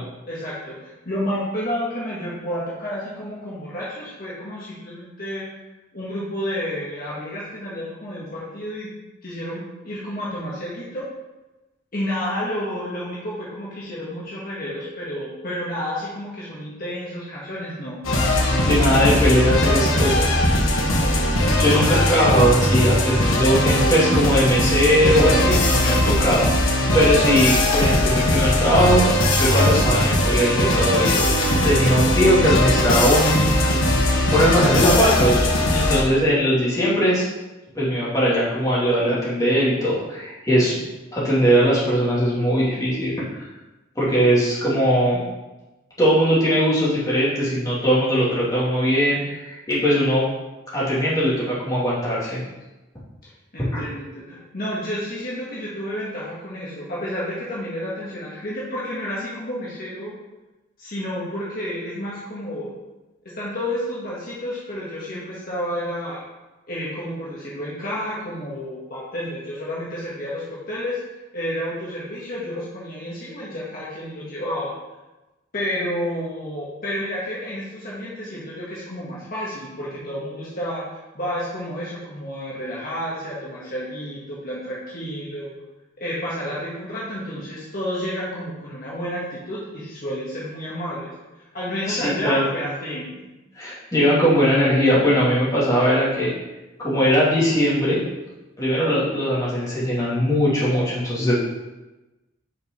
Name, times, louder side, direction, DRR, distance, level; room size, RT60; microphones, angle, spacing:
voice 1, 0.3-5.5 5.9-8.9 9.2-11.0 11.9-19.1 20.8-22.0 35.7-36.2 53.2-60.1 60.8-62.7 63.2-66.3 66.7-71.0 71.3-74.7 75.5-85.5 86.0-91.1 91.4-93.2, equal, 45° left, -7 dB, 1.5 m, -30 dB
sound 1, 18.0-36.0, left 1 dB, 75° left, 1.2 m, -19 dB
voice 2, 18.6-20.3 21.6-29.1 29.4-31.2 31.6-33.9 34.3-37.2 37.7-40.8 41.1-43.2 44.0-45.2 46.0-50.2 50.7-52.4 53.6-53.8 91.9-92.5 93.6-96.3 96.8-98.0 98.6-101.4, equal, 15° left, -8 dB, 2.4 m, -20 dB
5.8 x 5.1 x 5.2 m, 1.1 s
head